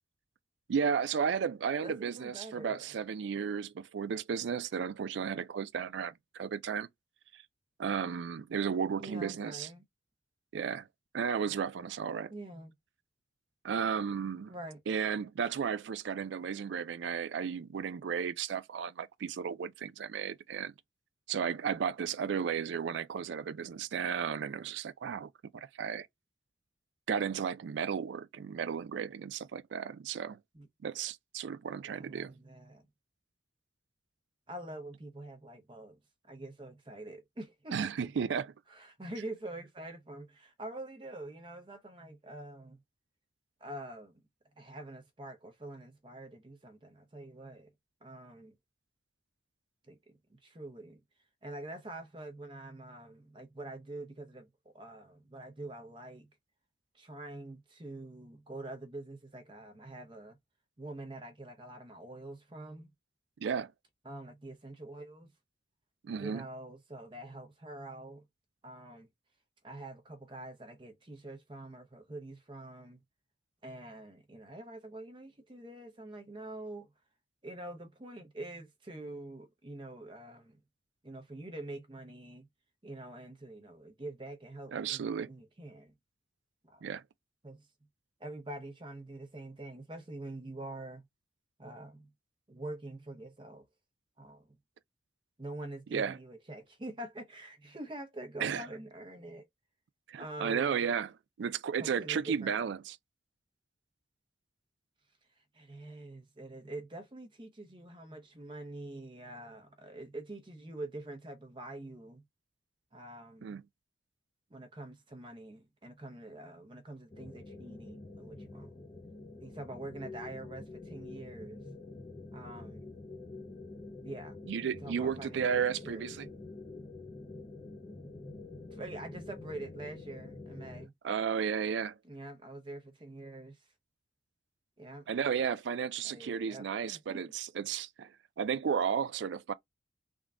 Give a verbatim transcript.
Yeah, so I had a I owned a That's not a business for bad about idea. seven years before this business that unfortunately had to close down around COVID time. Um, it was a woodworking Yeah, business. okay. Yeah, that was rough on us all, right? Yeah, Um, right. and that's where I first got into laser engraving. I, I would engrave stuff on like these little wood things I made. And so I, I bought this other laser when I closed that other business down. And it was just like, wow, what if I got into like metal work and metal engraving and stuff like that? And so that's sort of what I'm trying I to do. love that. I love when people have light bulbs. I get so excited. Yeah. I get so excited for them. I really do. You know, it's nothing like um uh having a spark or feeling inspired to do something. I'll tell you what. Um like, truly. And like that's how I feel like when I'm um like what I do because of the uh what I do, I like trying to go to other businesses. Like um I have a woman that I get like a lot of my oils from, Yeah. um, like the essential oils, you Hmm. know, so that helps her out. Um, I have a couple guys that I get t-shirts from or for hoodies from. And, you know, everybody's like, well, you know, you could do this. I'm like, no, you know, the point is to, you know, um, you know, for you to make money, you know, and to, you know, give back and help when you Absolutely. when you can. Um, Yeah. because everybody's trying to do the same thing, especially when you are um working for yourself. Um, no one is giving Yeah. you a check. You have to, you have to go out and earn it. I know. Um, Yeah. It's qu- it's a Completely tricky different. balance. It is. It is. It definitely teaches you how much money. Uh, it, it teaches you a different type of value. Um, Mm. when it comes to money and it comes to uh, when it comes to things that you need and what you want. You talk about working at the I R S for ten years. Um, yeah, You did talk you about worked at the I R S financial. previously? So, yeah, I just separated last year in May. Oh yeah, yeah. Yeah, I was there for ten years. Yeah. I know, yeah, financial I, security is yep. nice, but it's it's I think we're all sort of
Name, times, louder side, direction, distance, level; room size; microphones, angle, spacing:
voice 1, 0.7-6.9 7.3-7.4 7.8-9.7 10.5-10.9 11.1-12.3 13.6-14.5 14.9-20.7 21.3-26.1 27.1-30.4 30.8-32.3 37.7-38.5 63.4-63.7 66.0-66.4 84.7-85.3 86.8-87.0 95.9-96.2 98.4-98.7 100.1-103.0 113.4-113.6 124.5-126.3 131.0-132.0 135.1-138.1 138.4-139.5, right 7 dB, 75° right, 0.3 m, -34 dB
voice 2, 1.8-2.9 9.0-9.8 12.3-12.7 14.5-14.8 30.5-30.7 31.9-32.8 34.5-36.0 36.3-38.1 38.7-42.8 43.6-44.2 44.6-47.7 48.0-48.6 49.9-51.0 51.4-56.3 56.9-60.4 60.8-62.9 64.0-65.3 66.2-68.2 68.6-69.1 69.6-73.0 73.6-76.9 77.4-80.6 81.0-82.5 82.8-85.9 86.6-86.8 87.4-87.6 88.2-91.0 91.6-92.1 92.5-93.7 94.2-94.5 95.4-99.4 100.2-100.8 101.7-102.6 105.5-112.2 112.9-113.6 114.5-118.7 119.4-121.6 122.3-122.9 124.0-124.4 124.8-125.5 125.8-126.3 128.7-130.9 132.0-133.6 134.8-135.1 136.0-136.6 136.9-137.3, right 2 dB, 25° right, 0.7 m, -45 dB
sound 1, 117.1-130.9, left 2 dB, 25° left, 0.4 m, -47 dB
3.6 x 2.2 x 3.6 m
head